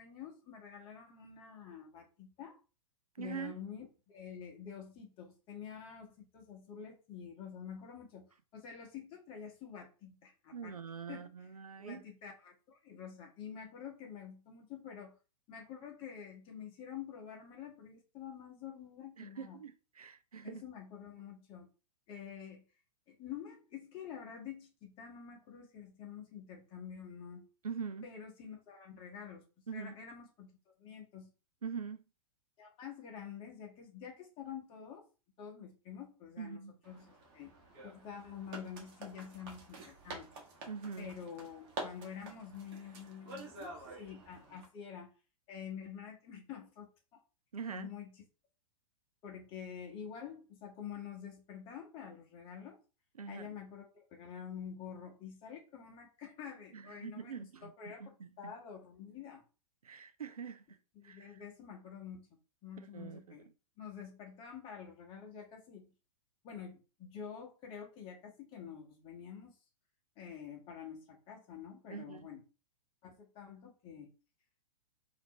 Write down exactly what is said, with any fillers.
años me regalaron una batita de Ajá. dormir de, de ositos. Tenía ositos azules y rosas, me acuerdo mucho. O sea, el osito traía su batita, aparte. Su Ay. batita azul y rosa. Y me acuerdo que me gustó mucho, pero me acuerdo que, que me hicieron probármela, pero yo estaba más dormida que nada. Eso me acuerdo mucho. Eh, no me, es que la verdad de chiquita no me acuerdo si hacíamos intercambio o no, Ujú, pero sí nos daban regalos, pues era- ujú, éramos poquitos nietos. ujú, Ya más grandes, ya que, ya que estaban todos, todos mis primos, pues ya ujú, nosotros este, pues, estábamos más grandes y ya hacíamos intercambio. ujú. Pero cuando éramos niños, What is that niños, like? sí, a- así era. Eh, mi hermana tiene una foto Ajá. muy chistosa, porque igual, o sea, como nos despertaban para los regalos, a ella Ajá. me acuerdo que le regalaron un gorro y sale con una cara de, hoy no me gustó, pero era porque estaba dormida. Y de, de eso me acuerdo mucho, mucho, mucho que nos despertaban para los regalos ya casi, bueno, yo creo que ya casi que nos veníamos eh, para nuestra casa, ¿no? Pero Ujú. bueno, hace tanto que,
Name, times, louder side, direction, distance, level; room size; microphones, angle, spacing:
voice 1, 0.0-2.6 3.2-8.3 8.5-10.8 11.1-11.3 11.8-15.2 15.5-19.6 20.4-21.7 22.1-22.6 23.1-27.5 28.0-29.4 29.7-30.5 30.8-31.3 32.6-35.0 35.4-37.5 37.8-40.3 41.0-45.1 45.5-47.2 47.7-48.1 49.2-52.8 53.3-59.4 60.9-62.3 62.6-63.4 63.8-65.8 66.4-69.6 70.2-72.4 73.0-74.1, left 8 dB, 30° left, 1.3 m, -48 dB
voice 2, 3.1-3.5 10.5-12.0 19.2-20.6 27.6-28.1 29.7-29.9 31.6-32.0 36.4-36.7 40.7-41.1 47.5-47.9 53.2-53.6 56.7-58.5 59.8-60.8 61.0-61.4 62.8-63.4 71.9-72.3, right 6 dB, 75° right, 0.5 m, -44 dB
running outside, 36.8-44.7, right 2 dB, 35° right, 1.2 m, -48 dB
4.1 x 2.9 x 3.1 m
figure-of-eight pair, 105°, 19 cm